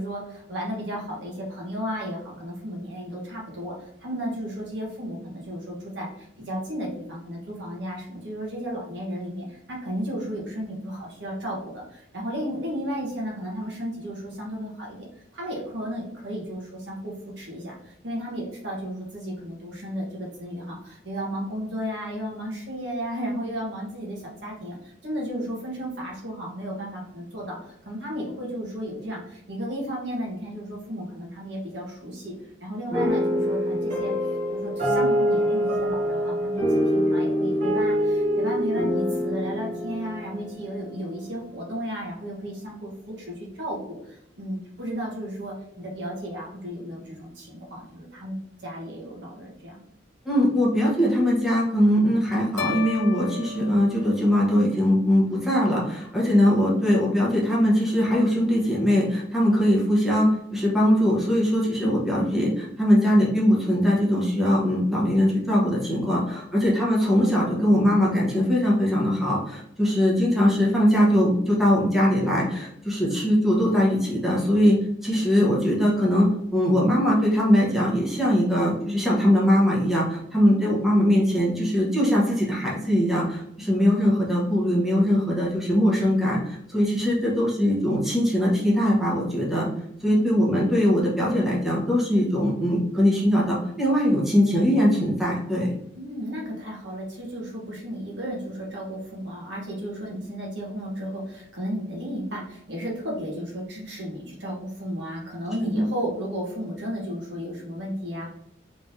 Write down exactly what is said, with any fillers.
说玩的比较好的一些朋友啊也好，可能父母年龄都差不多，他们呢就是说这些父母可能就是说住在比较近的地方，可能租房子呀什么，就是说这些老年人里面，那肯定就是说有身体不好需要照顾的。然后另另外一些呢，可能他们身体就是说相对会好一点，他们也可能可以就是说相互扶持一下，因为他们也知道就是说自己可能独生的这个子女哈，又要忙工作呀，又要忙事业呀，然后又要忙自己的小家庭，真的就是说分身乏术哈，没有办法可能做到，可能他们也会就是说有这样一个一方面呢，你看就是说父母可能他们也比较熟悉，然后另外呢就是说看这些就是说相同年龄的一些老人哈，他们一起平常也可以陪伴陪伴陪伴彼此聊聊天呀，然后一起有有有一些活动呀，然后又可以相互扶持去照顾。嗯，不知道就是说你的表姐呀，或者有没有这种情况，就是他们家也有老人这样。嗯，我表姐他们家可能嗯还好，因为我其实嗯舅舅舅妈都已经嗯不在了，而且呢，我对我表姐他们其实还有兄弟姐妹，他们可以互相就是帮助，所以说其实我表姐他们家里并不存在这种需要嗯老年人去照顾的情况，而且他们从小就跟我妈妈感情非常非常的好，就是经常是放假就就到我们家里来，就是吃住都在一起的，所以其实我觉得可能嗯我妈妈对他们来讲也像一个就是像他们的妈妈一样。他们在我妈妈面前，就是就像自己的孩子一样，就是没有任何的顾虑，没有任何的就是陌生感，所以其实这都是一种亲情的替代吧，我觉得。所以对我们对我的表姐来讲，都是一种嗯，可以寻找到另外一种亲情依然存在，对。嗯，那可太好了。其实就是说，不是你一个人，就是说照顾父母啊，而且就是说你现在结婚了之后，可能你的另一半也是特别就是说支持你去照顾父母啊。可能你以后如果父母真的就是说有什么问题呀、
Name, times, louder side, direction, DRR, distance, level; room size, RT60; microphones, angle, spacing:
voice 1, 0.0-49.8 66.1-66.8 80.4-80.8 90.1-90.5 95.9-108.3, equal, 70° right, -3 dB, 1.3 m, -34 dB
sound 1, 32.9-41.5, equal, 45° right, 1.4 m, -25 dB
voice 2, 50.2-89.7 90.0-95.7 105.6-105.9, equal, ahead, -6 dB, 1.1 m, -21 dB
sound 2, 52.6-54.9, left 5 dB, 80° left, 0.4 m, -35 dB
3.5 x 3.4 x 2.7 m, 0.76 s
head